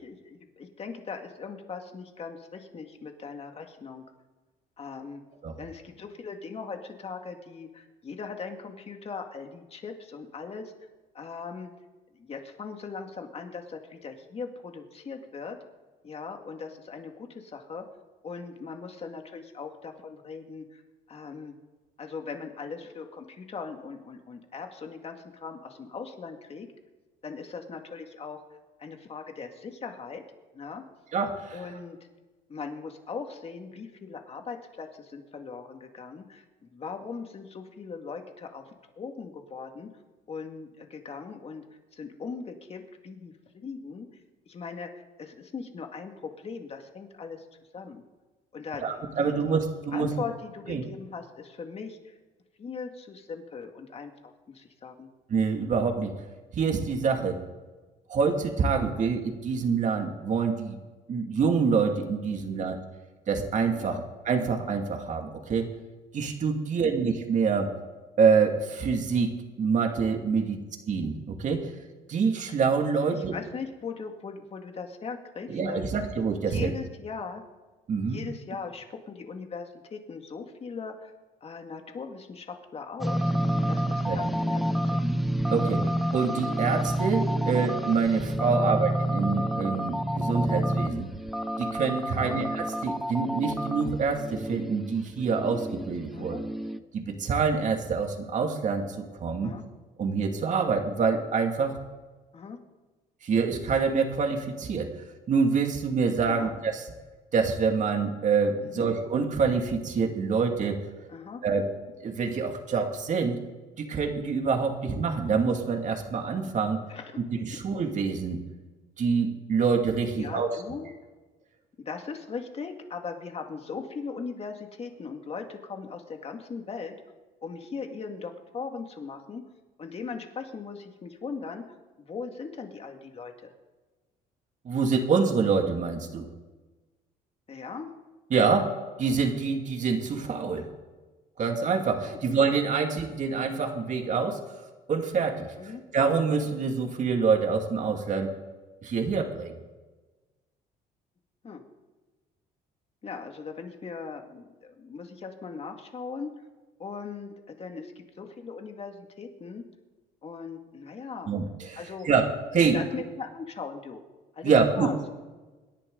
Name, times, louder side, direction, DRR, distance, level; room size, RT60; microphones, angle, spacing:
voice 1, 0.0-4.0 4.8-5.2 5.6-10.7 11.1-11.7 12.1-15.6 16.0-17.8 18.2-20.8 21.1-21.6 22.0-26.7 27.2-28.4 28.8-30.2 30.5-30.9 31.5-32.0 32.5-39.9 40.3-41.6 41.9-44.1 44.5-47.5 47.7-48.0 48.5-49.6 49.9-52.2 52.6-55.1 62.5-62.7 63.7-64.0 66.6-66.9 70.4-70.6 73.0-75.9 76.5-77.4 78.1-81.1 81.4-83.3 83.7-85.0 88.5-88.8 92.1-92.4 96.1-96.4 99.4-99.6 102.3-102.6 106.2-106.6 108.6-108.8 111.1-111.4 116.9-117.2 117.5-117.6 120.1-120.9 121.9-127.0 127.4-129.4 129.8-131.6 132.0-133.5 137.5-137.9 142.1-142.2 145.6-145.8 151.4-151.6 153.0-156.3 156.8-159.6 160.2-161.3 161.8-162.1 162.5-164.0 164.3-165.0, left 5 dB, 35° left, 4 dB, 2.2 m, -39 dB
voice 2, 31.1-31.6 48.8-50.1 50.7-50.8 55.3-56.1 56.5-57.4 58.1-60.8 61.1-62.8 63.3-64.0 64.2-65.7 66.1-67.7 68.2-69.3 69.6-70.6 70.9-71.7 72.1-73.3 75.5-76.7 77.9-78.2 84.0-84.2 85.5-91.1 91.6-96.4 96.9-99.5 100.0-101.8 103.2-106.8 107.3-110.9 111.4-111.7 112.0-113.4 113.8-116.8 117.4-118.4 119.0-120.5 134.6-136.3 138.3-140.7 141.4-148.3 148.8-149.6 161.3-162.3 162.5-162.8 164.4-164.9, right 5 dB, 45° right, 3 dB, 2.5 m, -26 dB
sound 1, 83.0-96.8, right 1 dB, ahead, 0.6 m, -29 dB
26.0 x 11.0 x 4.0 m, 1.2 s
cardioid pair, 110°, 17 cm